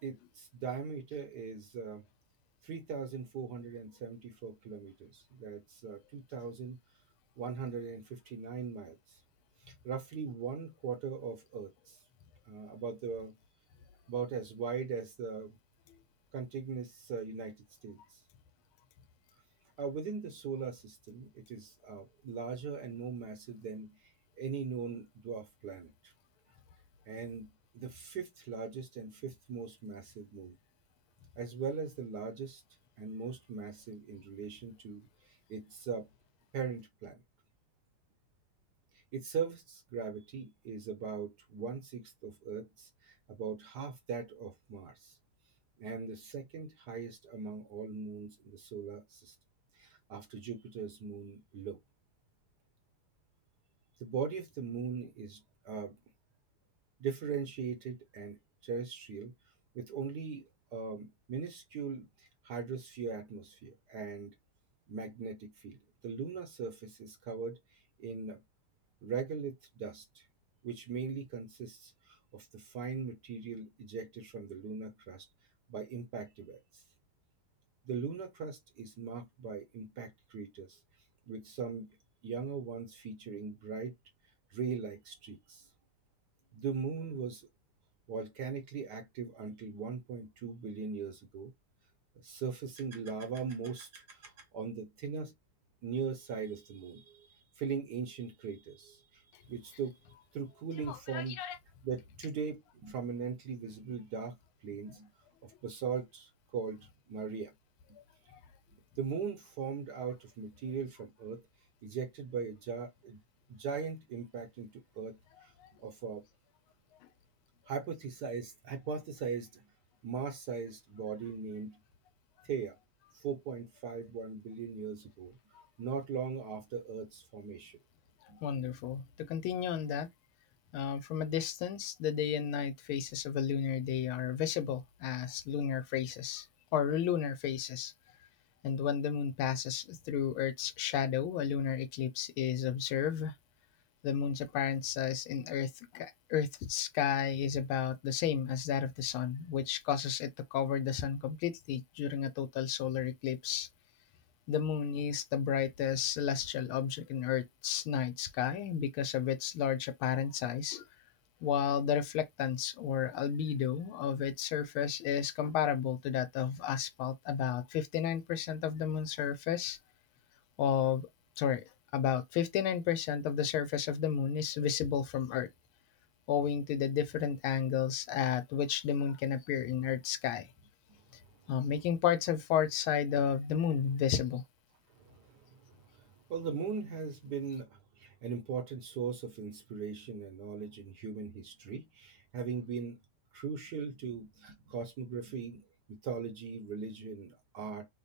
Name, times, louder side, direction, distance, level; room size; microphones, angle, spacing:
voice 1, 0.0-2.0 2.6-6.8 7.4-9.2 9.7-12.0 12.5-13.3 14.1-15.6 16.3-17.5 17.8-18.2 19.8-24.0 24.4-26.1 27.1-27.5 27.7-30.5 31.4-32.6 33.0-35.0 35.3-36.1 36.5-37.2 39.1-45.2 45.8-49.3 49.7-51.8 54.0-55.4 55.6-56.0 57.0-58.4 58.6-59.3 59.7-60.5 60.7-64.3 64.9-68.4 69.0-70.2 70.6-75.3 75.7-76.8 77.9-80.8 81.3-81.9 82.2-83.9 84.5-85.7 86.5-87.5 88.1-91.5 92.2-95.3 95.8-99.2 99.5-100.0 100.3-101.4 101.8-104.4 104.6-105.1 105.4-107.5 109.0-111.4 111.8-113.2 113.5-115.5 115.8-116.2 117.7-119.6 120.0-121.8 122.4-122.7 123.1-125.4 125.8-127.7 128.3-128.4 180.9-181.0 185.0-193.0 193.3-195.6 195.9-197.9, right 6 dB, 65° right, 1.1 m, -40 dB
voice 2, 100.9-101.6 125.5-125.6 128.4-130.1 130.7-136.5 136.7-137.9 138.6-143.3 144.0-153.7 154.5-160.8 161.4-169.8 170.6-171.1 171.4-171.6 171.9-175.5 176.3-180.5 181.5-184.4, left 8 dB, 80° left, 1.4 m, -32 dB
3.3 x 2.1 x 4.0 m
omnidirectional pair, 2.3 m